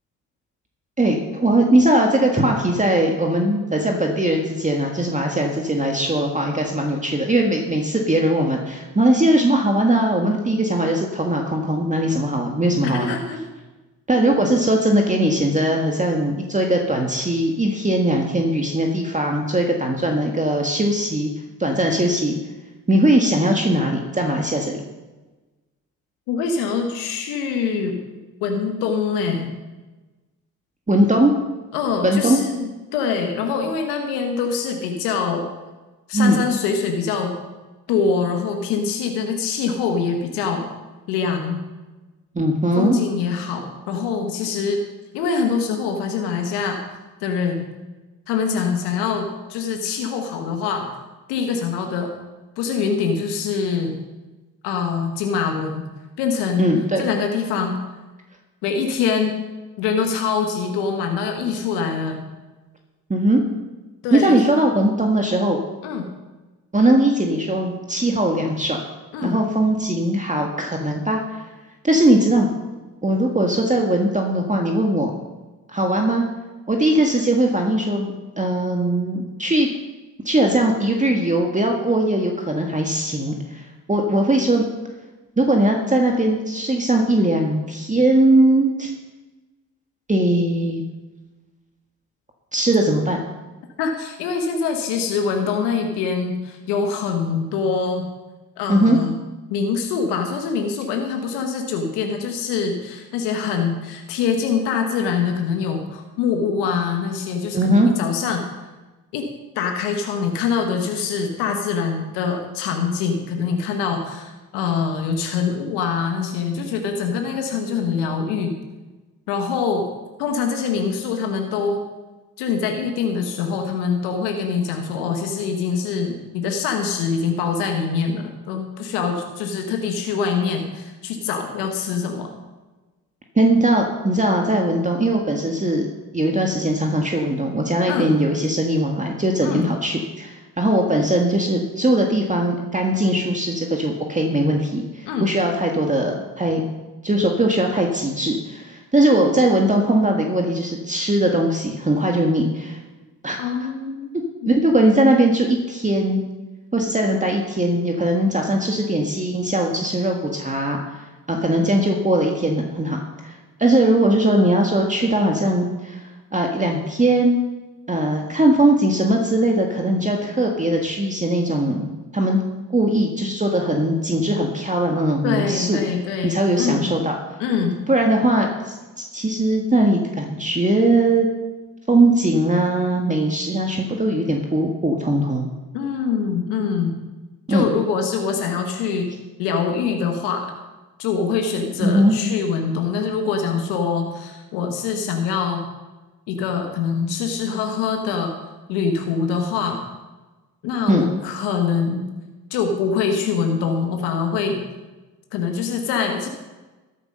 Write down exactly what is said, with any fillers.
哎，我你知道这个话题在我们的像本地人之间呢、就是马来西亚人之间来说的话，应该是蛮有趣的。因为每每次别人问我们马来西亚有什么好玩的啊我们的第一个想法就是头脑空空，哪里什么好玩？没有什么好玩的。但如果是说真的给你选择，好像做一个短期一天两天旅行的地方，做一个短暂的一个休息，短暂的休息，你会想要去哪里？在马来西亚这里？我会想要去文东诶，文东，嗯，就文东，是对，然后因为那边都是比较山山嗯，水水比较多，然后天气那个气候也比较凉，嗯哼，风景也好，然后其实因为很多时候我发现马来西亚的人，他们讲想要就是气候好的话，第一个想到的不是云顶就是呃金马伦，变成嗯，对。这两个地方每一天人都超级多，满到要溢出来了。嗯哼，你知道你说对，到文东的时候，嗯我能理解你说气候凉爽，然后嗯风景好，可能吧。但是你知道，我如果说在文东的话，你问我好玩吗？我第一个时间会反应说，嗯，去去好像一日游，不要过夜，有可能还行。我我会说，如果你要在那边睡上一两天，诶，吃的怎么办？因为现在其实文东那一边有很多嗯哼，呃民宿吧，说是民宿吧，因为它不算是酒店，它就是那些很贴近大自然的，可能有木屋啊那些，就是可能你嗯哼。早上一打开窗，你看到的就是大自然的场景，可能你看到呃有晨雾啊那些，就觉得整个那个场景就很疗愈。然后通常这些民宿他们都就是你在预定的时候，他们都会跟你讲说，哦，其实已经是你的膳食已经包在里面了，都不需要就是特地去外面去找要吃什么。那你知道，你知道啊在文东，因为我本身是有一段时间常常去文东，我家那边有一嗯些生意往来，就整天跑嗯去。然后我本身就是住的地方干净舒适，这个就 OK 没问题，不需要嗯太多的太，就是说不需要太极致。但是我在文东碰到的一个问题就是吃的东西很快就腻。哦如果你在那边住一天，或是在那边待一天，有可能早上吃吃点心，下午吃吃肉骨茶，啊，可能这样就过了一天了，很好。但是如果是说你要说去到好像呃一两天，呃看风景什么之类的，可能你就要特别的去一些那种他们故意就是做的很景致很漂亮的那种民宿，对对你才会对，有享受嗯到。不嗯然的话，其实那里感觉风景啊、美食啊，全部都有一点普普通通。嗯嗯，就如嗯果是我想要去疗愈的话，就我会选择嗯哼去文东。但是如果讲说我是想要一个可能吃吃喝喝的旅途的话，那我嗯可能就不会去文东，我反而会可能就是在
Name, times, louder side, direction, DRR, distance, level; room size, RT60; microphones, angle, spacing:
voice 1, 1.0-13.2 14.1-21.3 21.6-22.4 22.9-24.8 30.9-31.3 32.0-32.4 36.1-36.4 42.4-43.0 56.6-57.0 63.1-63.4 64.1-65.6 66.7-68.8 69.2-71.5 71.8-72.5 73.0-75.1 75.7-76.2 76.7-79.7 80.3-84.6 85.4-88.9 90.1-90.8 92.5-93.2 98.7-99.0 107.5-107.9 133.4-146.6 147.0-152.8 153.2-153.4 154.5-156.2 156.7-167.4 167.9-172.4 172.7-175.8 176.2-177.2 177.9-181.3 181.9-185.5 187.5-187.7 191.8-192.2 200.9-201.0, right 1 dB, 20° right, 2 dB, 1.9 m, -20 dB
voice 2, 12.8-13.4 26.3-28.0 28.4-29.5 31.7-35.5 36.1-37.3 37.9-40.6 41.1-41.6 42.7-44.8 45.1-46.8 47.2-47.7 48.3-50.9 51.3-52.1 52.6-54.0 54.6-55.8 56.2-56.7 57.0-57.8 58.6-59.4 59.8-62.2 64.0-64.5 65.8-66.1 69.1-69.4 93.8-98.1 98.6-99.2 99.5-108.4 109.1-109.3 109.5-118.5 119.3-119.9 120.2-121.8 122.4-132.3 137.9-138.1 139.4-139.7 145.1-145.3 153.4-154.5 175.2-176.9 177.4-177.8 185.7-187.0 187.5-189.1 189.4-190.5 191.0-195.6 196.3-198.3 198.7-199.8 200.6-202.0 202.5-204.6 205.3-206.3, left 6 dB, 75° left, 4 dB, 1.4 m, -24 dB
13.0 x 8.9 x 5.5 m, 1.2 s
hypercardioid pair, 50°, 40 cm